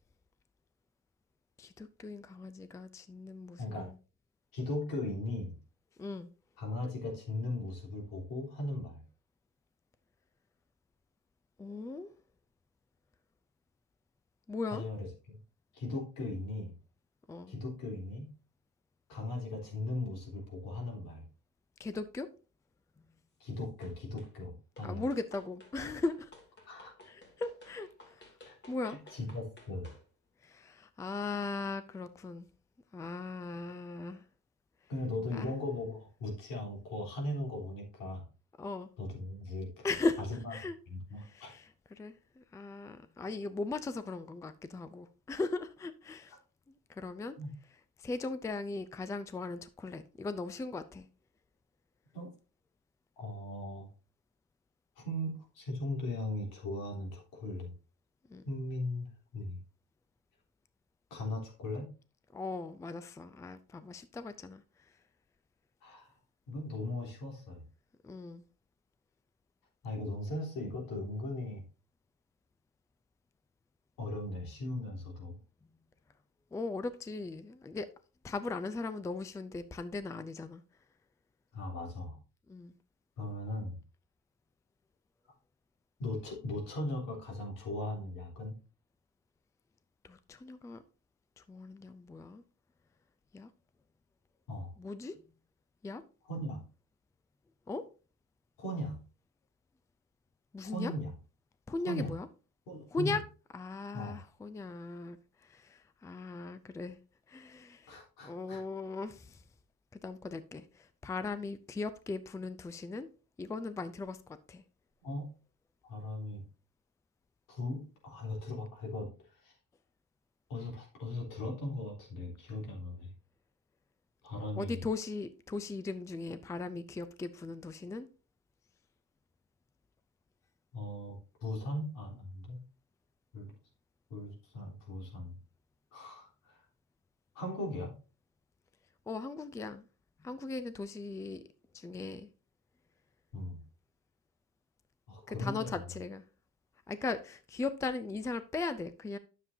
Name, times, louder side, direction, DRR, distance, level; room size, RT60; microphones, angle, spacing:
voice 1, 1.6-3.9 6.0-6.3 11.6-12.1 14.5-14.8 17.3-17.5 21.8-22.3 24.8-26.3 27.1-28.3 28.7-29.0 30.4-32.5 32.9-34.2 35.3-35.5 38.6-38.9 39.8-40.2 40.5-40.8 41.3-46.3 46.9-47.4 48.0-51.1 58.3-58.4 62.3-64.6 68.0-68.4 76.5-77.9 78.2-80.6 82.5-82.7 90.0-90.8 91.4-92.4 93.3-93.5 94.8-95.1 95.8-96.0 97.7-97.8 100.5-100.9 101.7-102.3 102.9-103.2 103.5-105.2 105.4-107.0 107.3-108.0 108.2-109.4 110.0-113.1 113.4-114.6 124.6-128.1 139.1-139.8 140.2-141.4 141.7-142.3 145.3-146.2 146.9-149.2, left 3 dB, 10° left, 13 dB, 0.4 m, -38 dB
voice 2, 4.5-5.6 6.6-9.0 14.7-15.4 15.7-16.7 17.5-18.3 19.1-21.3 23.4-25.1 26.7-26.9 28.4-28.6 28.9-29.9 34.9-38.3 39.0-39.9 40.3-40.5 40.9-41.5 47.4-47.5 52.1-52.3 53.2-53.9 55.0-57.7 58.4-59.6 61.1-61.9 65.8-66.1 66.5-67.6 69.8-71.6 74.0-75.4 81.5-82.2 83.2-83.8 86.0-88.6 94.5-94.7 96.2-96.6 98.6-99.0 100.6-101.1 101.8-102.1 102.7-103.2 103.9-104.2 107.9-108.6 115.0-115.3 115.8-116.4 117.5-119.6 120.5-123.1 124.2-124.8 130.7-132.6 133.3-133.5 134.1-135.4 135.9-136.7 137.4-138.0 143.3-143.6 145.1-145.8, left 1 dB, 85° left, -2 dB, 3.6 m, -38 dB
sound 1, 23.8-24.3 24.8-30.0, left 2 dB, 30° left, 2.3 m, -56 dB
9.7 x 7.2 x 2.7 m, 0.34 s
cardioid pair, 125°, 33 cm